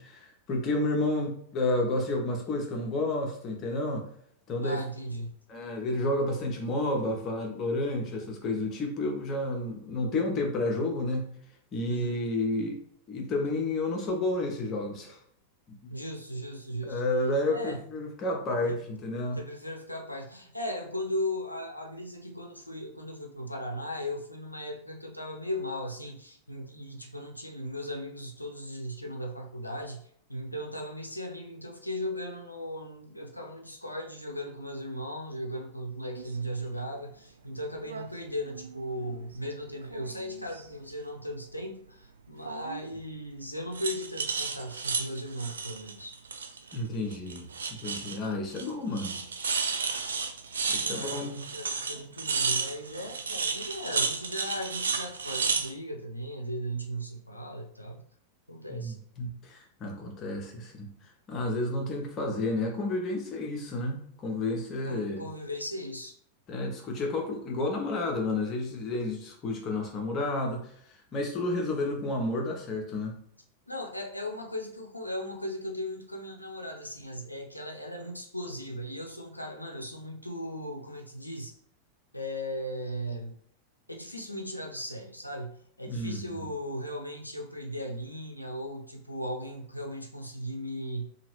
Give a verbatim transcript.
Porque o meu irmão ah, gosta de algumas coisas que eu não gosto, entendeu? Então daí Ah, entendi. é, ele joga bastante MOBA, Valorant, essas coisas do tipo, eu já não tenho um tempo para jogo, né? E, e também eu não sou bom nesses jogos. Justo, justo, justo. É, daí eu É, prefiro ficar à parte, você entendeu? prefere ficar à parte. É, quando a, a brisa aqui, quando fui, quando eu fui pro Paraná, eu fui numa época que eu tava meio mal, assim, e, e, tipo, eu não tinha, meus amigos todos desistiram da faculdade, então eu tava meio sem amigo, então eu fiquei jogando no, eu ficava no Discord jogando com meus irmãos, jogando com os moleques que a gente já jogava, então eu acabei não perdendo, tipo, mesmo tendo, eu saí de casa com você não tanto tempo, mas eu não perdi tanto contato com os meus irmãos, pelo menos. Entendi, entendi. Ah, isso é bom, mano. Isso é É, bom. isso é, isso é muito lindo, mas é, cara, mas é, a gente já, a gente já quase briga também, às vezes a gente não se fala e tal, acontece. Acontece, assim. Ah, às vezes não tem o que fazer, né? A convivência é isso, né? Convivência Con- é, Convivência é isso. é discutir é qual- igual namorada, mano. Às vezes a gente discute com a nossa namorada, mas tudo resolvendo com amor dá certo, né? Não, é, é uma coisa que eu, con- é uma coisa que eu tenho muito com a minha namorada, assim, as- é que ela, ela é muito explosiva, e eu sou um cara, mano, eu sou muito, como é que se diz? É, é difícil me tirar do sério, sabe? É difícil Uhum. realmente eu perder a linha ou, tipo, alguém realmente conseguir me.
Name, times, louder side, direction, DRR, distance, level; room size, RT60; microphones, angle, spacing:
voice 1, 0.0-4.0 4.5-4.8 5.5-11.3 11.7-12.8 13.1-15.2 15.7-15.9 16.8-19.4 46.7-49.2 50.7-51.4 58.7-65.2 66.5-73.1 85.9-86.4, left 2 dB, 30° left, 2 dB, 0.8 m, -31 dB
voice 2, 4.6-5.4 11.8-12.2 15.9-17.0 17.5-17.8 18.7-18.8 19.3-46.2 50.8-58.0 58.5-59.0 64.9-66.2 73.7-81.5 82.1-83.4 83.9-91.1, equal, 85° left, 1 dB, 0.5 m, -37 dB
sound 1, 36.1-36.3 37.8-38.1 38.5-39.4 39.8-40.8 42.5-42.9 43.7-46.8 47.1-48.3 48.6-48.7 49.0-55.7, right 5 dB, 70° right, 0.3 m, -33 dB
2.9 x 2.4 x 3.0 m, 0.65 s
figure-of-eight pair, 90°, 0 cm